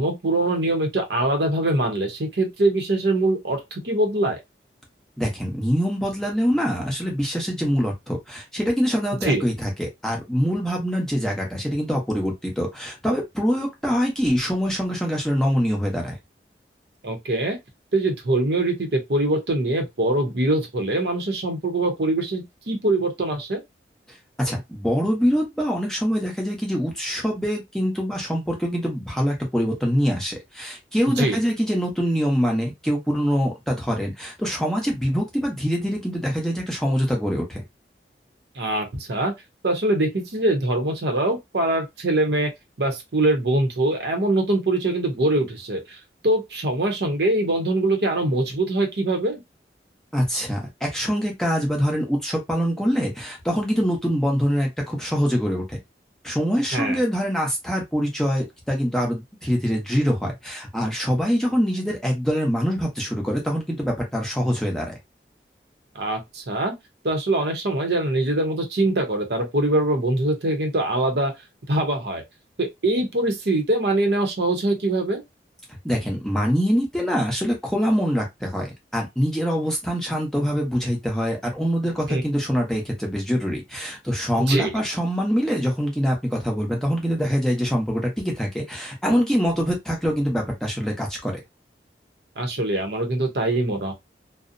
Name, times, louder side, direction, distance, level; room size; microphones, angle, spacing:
voice 1, 0.0-4.4 9.2-9.4 17.0-17.6 17.9-23.6 31.2-31.4 38.6-39.3 39.6-42.5 42.8-46.0 46.2-49.4 56.7-57.0 65.9-66.7 67.0-71.3 71.7-72.2 72.6-75.2 82.1-82.2 84.4-84.7 92.4-93.9, right 2 dB, 70° right, 0.8 m, -23 dB
voice 2, 5.2-16.2 24.1-37.6 50.1-55.8 56.2-65.0 75.8-91.4, equal, 5° left, 0.7 m, -24 dB
2.7 x 2.0 x 2.5 m
head